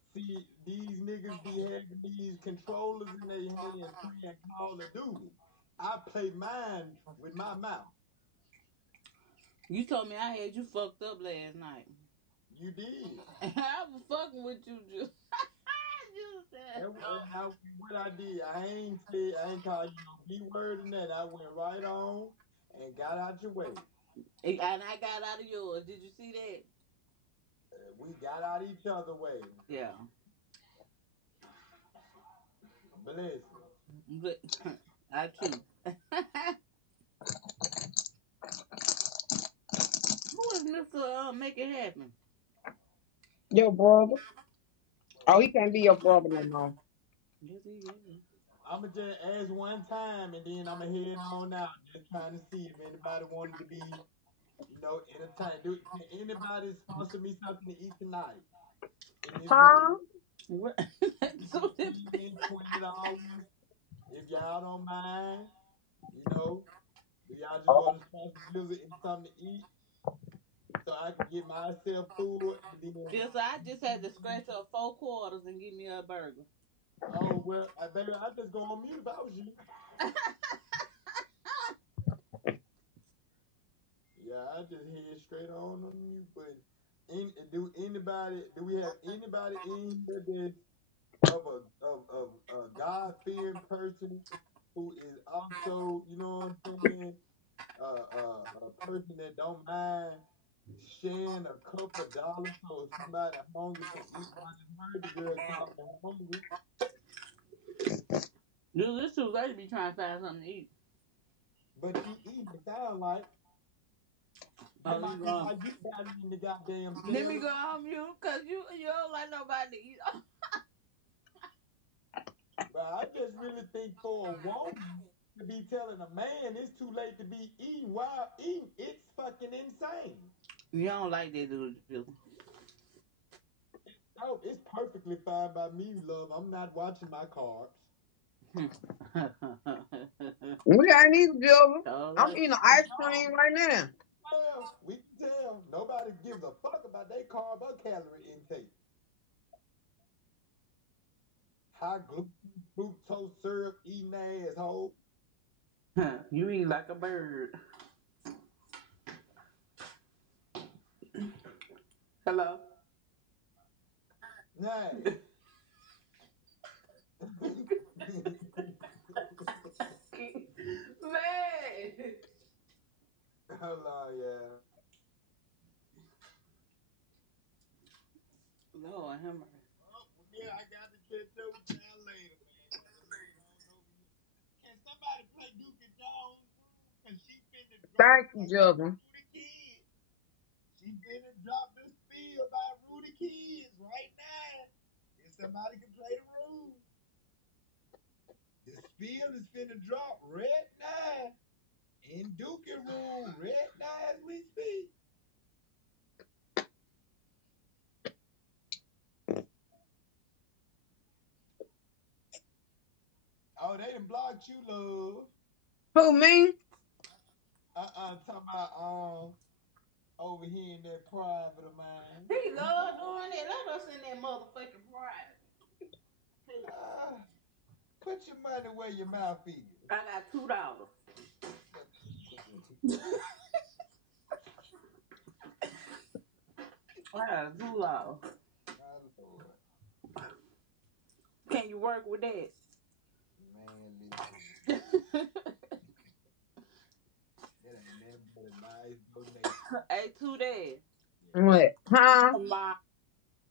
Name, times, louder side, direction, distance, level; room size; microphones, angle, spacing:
voice 1, 0.1-5.5 5.8-7.9 12.5-13.4 16.7-22.3 22.7-23.8 27.7-29.8 30.6-30.8 31.4-33.7 45.2-45.3 48.5-54.0 54.7-58.7 59.2-59.8 61.8-63.4 64.1-65.5 66.1-66.7 67.3-69.6 70.9-73.2 73.6-74.4 77.1-80.0 84.2-86.6 87.1-90.6 91.3-94.2 94.8-97.1 97.8-100.2 100.8-106.4 111.8-113.3 114.8-117.4 122.7-125.0 125.4-130.3 133.9-137.7 142.5-143.3 144.2-148.7 151.7-154.9 164.5-165.1 167.2-167.7 168.1-168.3 169.1-169.2 173.5-174.6 179.9-180.0 180.3-182.7 183.7-183.8 184.6-186.4 187.0-188.0 188.4-188.5 189.3-189.8 190.8-194.7 195.2-196.8 198.7-201.3 202.0-204.9 213.6-215.3 217.7-219.3 220.2-222.3 222.6-223.1 226.6-227.2 228.0-229.8 231.7-232.8 238.8-239.5 243.4-244.2 247.6-249.5 251.2-251.4, left 3 dB, 40° left, 0.7 m, -40 dB
voice 2, 3.6-4.1 9.7-12.1 13.3-17.4 19.4-19.5 24.4-26.6 29.7-30.1 33.9-34.8 35.1-36.6 40.3-42.1 44.2-44.3 46.0-46.7 47.4-48.2 50.6-50.8 51.2-51.3 53.0-53.1 55.9-56.0 56.4-56.5 56.9-57.0 59.6-59.7 60.5-63.3 68.4-68.5 73.1-76.4 80.0-81.7 88.8-88.9 89.5-89.6 95.5-95.7 96.8-96.9 98.1-98.2 100.7-101.0 101.3-101.4 101.9-102.0 102.4-102.6 103.0-103.1 103.8-104.5 105.0-105.1 105.4-105.6 106.8-107.3 107.7-108.2 108.7-110.7 111.9-112.1 114.6-115.7 117.0-120.6 121.4-121.5 124.2-124.4 124.8-124.9 130.7-132.7 138.5-140.6 140.9-141.0 141.9-142.4 144.6-144.7 156.0-157.9 158.2-158.5 158.7-159.5 159.8-160.0 160.5-160.8 161.1-161.8 162.3-162.8 164.2-164.4 164.9-165.2 165.5-166.0 166.6-166.8 167.4-168.2 168.6-172.3 176.2-176.3 177.9-178.0 178.7-179.5 182.9-183.3 217.0-217.2 222.0-225.4 226.5-226.7 229.0-229.2 229.9-232.5 232.8-233.7 234.3-234.9 235.4-236.1 236.6-236.8 237.0-238.4 238.7-238.8 240.1-240.4 241.5-242.5 244.1-245.6 246.7-246.8 247.4-247.5 247.8-248.0 248.5-248.6 249.2-250.8 252.3-252.7, right 7 dB, 75° right, 1.4 m, -38 dB
voice 3, 38.4-39.5 39.7-40.3 43.5-44.2 45.3-46.7 59.5-60.0 66.3-66.4 67.7-67.8 77.0-77.4 82.4-82.6 91.2-91.3 140.7-141.8 142.2-143.9 188.0-189.0 215.9-216.5 251.3-252.3, left 11 dB, 70° left, 1.1 m, -22 dB
6.6 x 2.3 x 3.1 m
omnidirectional pair, 2.0 m